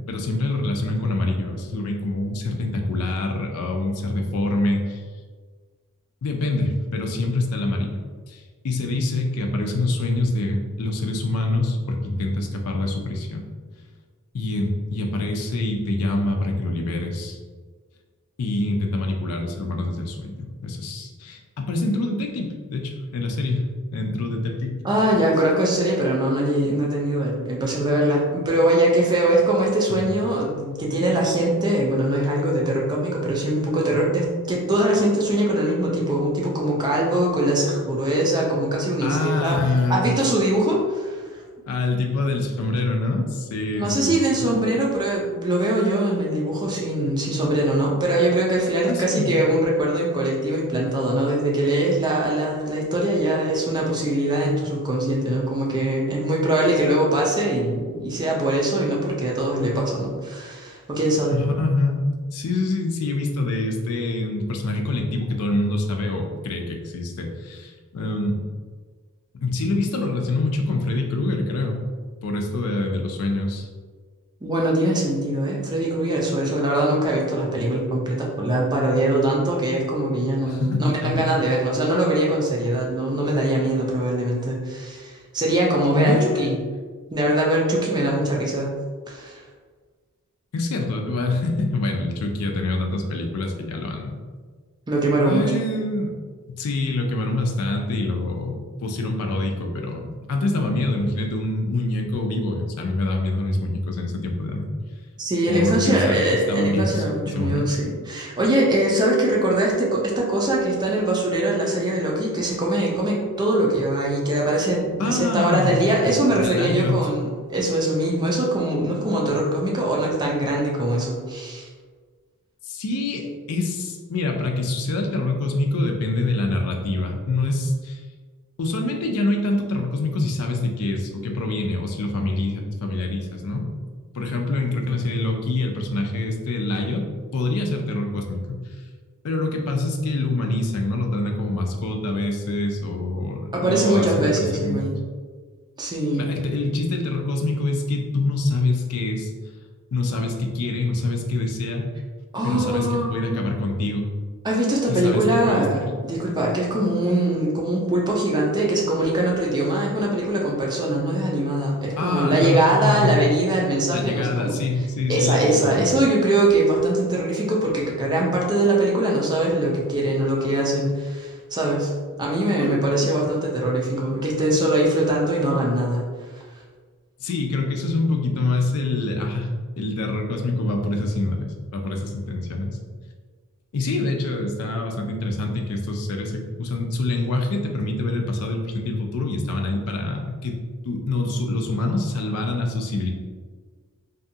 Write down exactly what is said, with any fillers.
pero siempre lo relacionan con amarillo. A veces lo ven como un ser tentacular, uh, un ser deforme. Depende, pero siempre está el amarillo. Y se dice que aparece en los sueños de los seres humanos porque intenta escapar de su prisión. Y, y aparece y te llama para que lo liberes. Y intenta manipular a los seres humanos desde el sueño. Eso es... Aparece en True Detective, de hecho, en la serie. En True Detective. Ah, ya conozco esa serie, pero no, no, no he tenido el, el placer de verla. Pero vaya, qué feo. Es como este sueño que tiene la gente. Bueno, no es algo de terror cósmico, pero sí un poco terror. De, que toda la gente sueña con el mismo tipo. Un tipo como calvo, con la ceja gruesa, como casi un ah, ¿Has visto su dibujo? Ah, el tipo del sombrero, ¿no? Sí. No sé si del sombrero, pero lo veo yo en el dibujo sin, sin sombrero, ¿no? Pero yo creo que al final es casi que un recuerdo colectivo implantado, ¿no? Desde que lees la, la, la historia ya es una posibilidad en tu subconsciente, ¿no? Como que es muy probable que luego pase y, y sea por eso y no porque a todos le pasa, ¿no? ¿O quién sabe? Sí, sí, sí, sí, he visto de este personaje colectivo que todo el mundo sabe o cree que existe. Um, Sí, lo he visto, lo relaciono mucho con Freddy Krueger, creo, por esto de, de los sueños. Bueno, tiene sentido, ¿eh? Freddy Krueger, eso, eso, la verdad nunca he visto las películas completas, porque la han parodiado tanto que es como que ya no, no me dan ganas de verlo, o sea, no lo vería con seriedad, no, no me daría miedo probablemente. Sería como ver a Chucky, de verdad ver a Chucky me da mucha risa. Es cierto, bueno, el Chucky ha tenido tantas películas que ya lo han... Lo quemaron mucho. Sí, lo quemaron bastante y lo... pusieron paródico, pero antes daba miedo, imagínate un muñeco vivo, o sea, a mí me daba miedo mis muñecos en ese tiempo de antes. Sí, en infancia era mucho miedo, sí. Oye, eh, ¿sabes que recordé este, esta cosa que está en el basurero en la serie de Loki, que se come, come todo lo que va y que aparece a ciertas horas del día? Eso me refería yo con eso, eso mismo, eso es como, no es como terror cósmico o no es tan grande como eso. Sí, es, mira, para que suceda el terror cósmico depende de la narrativa, no es... Usualmente ya no hay tanto terror cósmico si sabes de qué es o qué proviene o si lo familiarizas, familiarizas, ¿no? Por ejemplo, creo que en la serie Loki el personaje este, Lion, podría ser terror cósmico. Pero lo que pasa es que lo humanizan, ¿no? Lo tratan como mascota a veces o... Aparece o muchas veces, sí. Sí. El, el chiste del terror cósmico es que tú no sabes qué es, no sabes qué quiere, no sabes qué desea, oh. no sabes que puede acabar contigo. ¿Has visto esta película? Disculpa, que es como un, como un pulpo gigante que se comunica en otro idioma. Es una película con personas, no es animada. Es como ah, la llegada, la venida, el mensaje. La llegada, sí, sí. Esa, sí. esa. Eso yo creo que es bastante terrorífico porque gran parte de la película no sabes lo que quieren o lo que hacen, ¿sabes? A mí me, me pareció bastante terrorífico que estén solo ahí flotando y no hagan nada. Sí, creo que eso es un poquito más el... Ah, el terror cósmico va por esas índoles, va por esas intenciones. Y sí, de hecho, está bastante interesante que estos seres usan su lenguaje, te permite ver el pasado, el presente y el futuro, y estaban ahí para que tú, no, los humanos salvaran a su civil.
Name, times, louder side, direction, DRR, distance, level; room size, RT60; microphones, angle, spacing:
voice 1, 0.1-5.0 6.2-13.4 14.3-17.4 18.4-23.7 23.9-24.8 29.9-30.0 39.0-40.1 41.7-44.5 48.9-49.3 61.3-62.0 62.3-68.5 69.3-71.8 72.2-73.7 80.4-81.3 85.9-86.6 90.5-94.2 95.2-96.1 96.5-104.7 105.5-107.7 115.0-117.1 122.6-128.0 128.6-133.7 134.1-137.1 137.3-138.6 139.2-144.9 146.1-149.3 149.9-151.9 152.4-154.1 154.9-155.7 162.0-163.3 163.9-165.9 172.6-173.1 177.2-179.5 179.8-182.8 183.7-190.6 190.8-193.1, left 2 dB, 75° left, 2 dB, 0.4 m, -25 dB
voice 2, 24.8-39.6 39.9-41.3 43.7-61.4 74.4-86.5 87.1-88.7 89.1-89.4 94.9-95.6 105.2-121.7 143.5-144.9 145.8-146.3 152.3-153.4 154.4-164.5 165.1-171.9 172.2-176.0 176.3-176.4, right 1 dB, 20° right, -2 dB, 0.5 m, -22 dB
2.7 x 2.3 x 2.6 m, 1.5 s
head